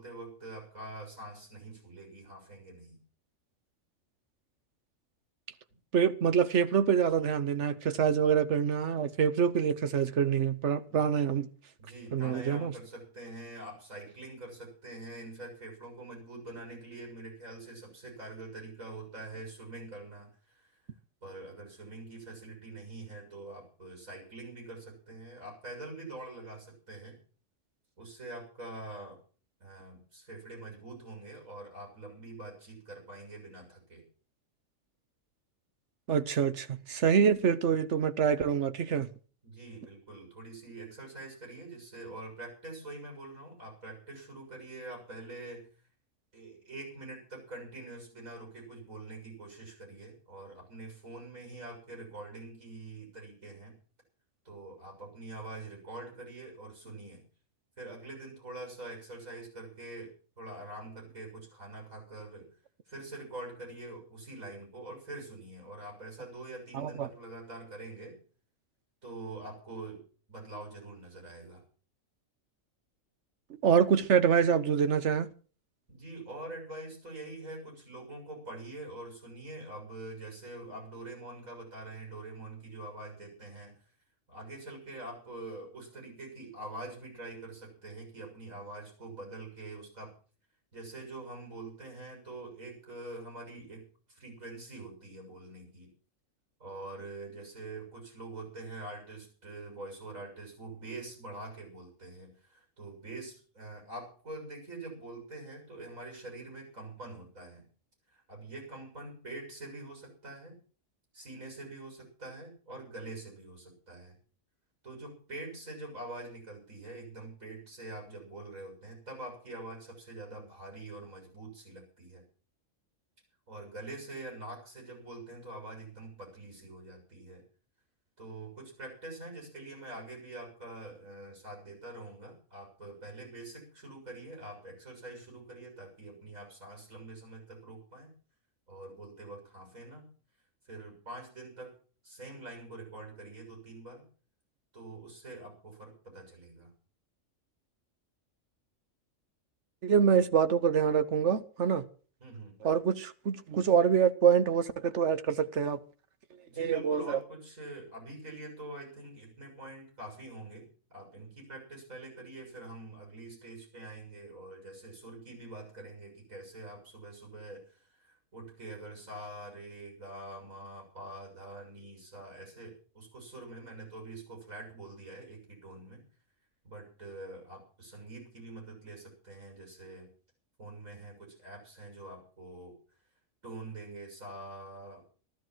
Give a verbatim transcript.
बोलते वक्त आपका सांस नहीं फूलेगी, हांफेंगे नहीं। पे- मतलब फेफड़ों पे ज्यादा ध्यान देना है, एक्सरसाइज वगैरह करना है और फेफड़ों के लिए एक्सरसाइज करनी है, प्रा, प्राणायाम जी, करना है मुझे प्राणायाम ना। कर सकते हैं आप, साइकिलिंग कर सकते हैं। इनफैक्ट फेफड़ों को मजबूत बनाने के लिए मेरे ख्याल से सबसे कारगर तरीका होता है स्विमिंग करना। पर अगर स्विमिंग की फैसिलिटी नहीं है तो आप साइकिलिंग भी कर सकते हैं, आप पैदल भी दौड़ लगा सकते हैं। उससे आपका अ, फेफड़े मजबूत होंगे और आप लंबी बातचीत कर पाएंगे बिना थके। अच्छा अच्छा, सही है फिर तो, ये तो मैं ट्राई करूंगा, ठीक है। जी बिल्कुल, थोड़ी सी एक्सरसाइज करिए जिससे, और प्रैक्टिस वही मैं बोल रहा हूँ, आप प्रैक्टिस शुरू करिए। आप पहले ए- एक मिनट तक कंटिन्यूअस बिना रुके कुछ बोलने की कोशिश करिए, और अपने फोन में ही आपके रिकॉर्डिंग की तरीके हैं, तो आप अपनी आवाज़ रिकॉर्ड करिए और सुनिए। फिर अगले दिन थोड़ा सा एक्सरसाइज करके, थोड़ा आराम करके, कुछ खाना खाकर फिर से रिकॉर्ड करिए उसी लाइन को और फिर सुनिए। और आप ऐसा दो या तीन दिन हाँ, तक लगातार करेंगे तो आपको बदलाव जरूर नजर आएगा। और कुछ एडवाइस आप जो देना चाहें। जी, और एडवाइस तो यही है, कुछ लोगों को पढ़िए और सुनिए। अब जैसे आप डोरेमोन का बता रहे हैं, डोरेमोन की जो आवाज़ देते हैं, आगे चल के आप उस तरीके की आवाज़ भी ट्राई कर सकते हैं कि अपनी आवाज़ को बदल के उसका, जैसे जो हम बोलते हैं तो एक हमारी एक फ्रीक्वेंसी होती है बोलने की। और जैसे कुछ लोग होते हैं आर्टिस्ट, वॉइस ओवर आर्टिस्ट, वो बेस बढ़ा के बोलते हैं। तो बेस, आपको देखिए जब बोलते हैं तो हमारे शरीर में कंपन होता है। अब ये कंपन पेट से भी हो सकता है, सीने से भी हो सकता है और गले से भी हो सकता है। तो जो पेट से जब आवाज निकलती है, एकदम पेट से आप जब बोल रहे होते हैं, तब आपकी आवाज सबसे ज्यादा भारी और मजबूत सी लगती है। और गले से या नाक से जब बोलते हैं तो आवाज एकदम पतली सी हो जाती है। तो कुछ प्रैक्टिस है जिसके लिए मैं आगे भी आपका अ, साथ देता रहूंगा। आप पहले बेसिक शुरू करिए, आप एक्सरसाइज शुरू करिए ताकि अपनी आप सांस लंबे समय तक रोक पाए और बोलते वक्त हांफे ना। फिर पाँच दिन तक सेम लाइन को रिकॉर्ड करिए दो तीन बार, तो उससे आपको फर्क पता चलेगा। ठीक है, मैं इस बातों का ध्यान रखूंगा, है ना। हम्म हम्म। और कुछ कुछ कुछ और भी पॉइंट हो सके तो ऐड कर सकते हैं आप। जी ठीक है, बिल्कुल, बहुत और सारे। कुछ अभी के लिए तो आई थिंक इतने पॉइंट काफ़ी होंगे। आप इनकी प्रैक्टिस पहले करिए, फिर हम अगली स्टेज पे आएंगे और जैसे सुर की भी बात करेंगे कि कैसे आप सुबह सुबह उठ के अगर सा रे गा मा पा धा नी सा ऐसे उसको सुर में, मैंने तो अभी इसको फ्लैट बोल दिया है एक ही टोन में, बट आप संगीत की भी मदद ले सकते हैं। जैसे फोन में है कुछ एप्स हैं जो आपको टोन देंगे, सा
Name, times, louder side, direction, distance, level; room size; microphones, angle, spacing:
voice 1, 0.0-3.0 10.9-11.0 11.8-20.7 21.2-27.2 28.0-29.2 29.6-34.0 39.4-45.7 46.3-53.8 54.5-57.2 57.8-62.5 62.9-68.2 69.0-70.0 70.3-71.6 75.9-83.8 84.3-90.1 90.7-95.9 96.6-107.6 108.1-110.6 111.1-114.2 114.8-122.2 123.5-127.4 128.2-138.1 138.7-140.1 140.7-141.8 142.0-144.1 144.7-146.7 152.2-152.6 156.5-176.0 176.6-180.1 180.6-182.8 183.4-185.1, right 2 dB, 90° right, 7.1 m, -45 dB
voice 2, 5.9-11.5 12.1-12.7 36.1-39.1 66.7-67.1 73.6-75.3 149.8-151.8 152.6-155.8 156.6-157.2, right 7 dB, 60° right, 1.2 m, -26 dB
13.5 x 13.0 x 6.2 m
omnidirectional pair, 1.4 m